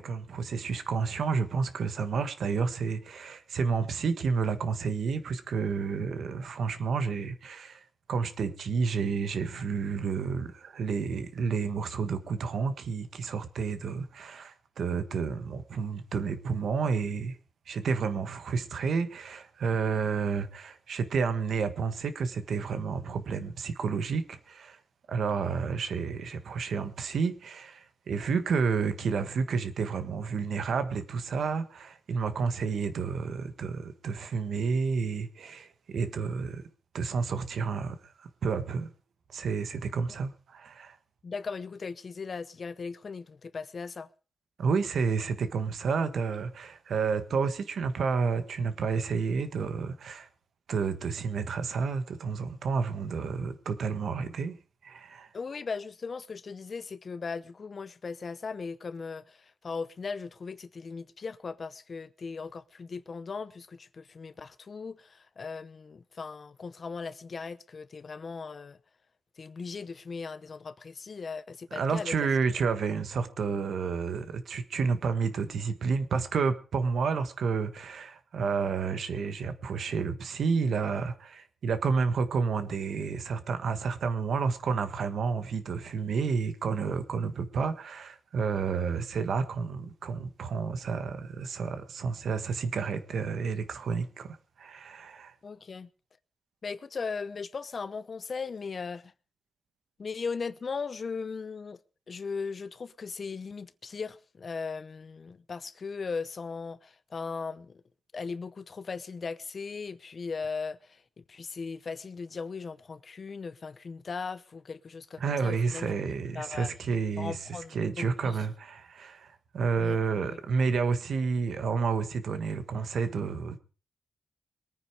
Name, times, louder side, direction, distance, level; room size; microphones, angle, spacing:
voice 1, 0.0-17.4 17.7-24.8 25.1-36.6 36.9-38.9 39.3-41.0 44.6-50.3 50.7-54.6 54.8-55.3 71.7-95.3 115.2-117.4 117.7-123.6, right 5 dB, 75° right, 1.4 m, -30 dB
voice 2, 41.2-44.1 55.3-68.8 69.4-72.3 95.4-95.9 96.6-99.1 100.0-101.8 102.1-107.8 108.1-115.9 116.3-116.7 117.2-118.4 119.8-120.4, left 5 dB, 50° left, 0.8 m, -38 dB
22.0 x 9.4 x 4.9 m
cardioid pair, 90°, 0 cm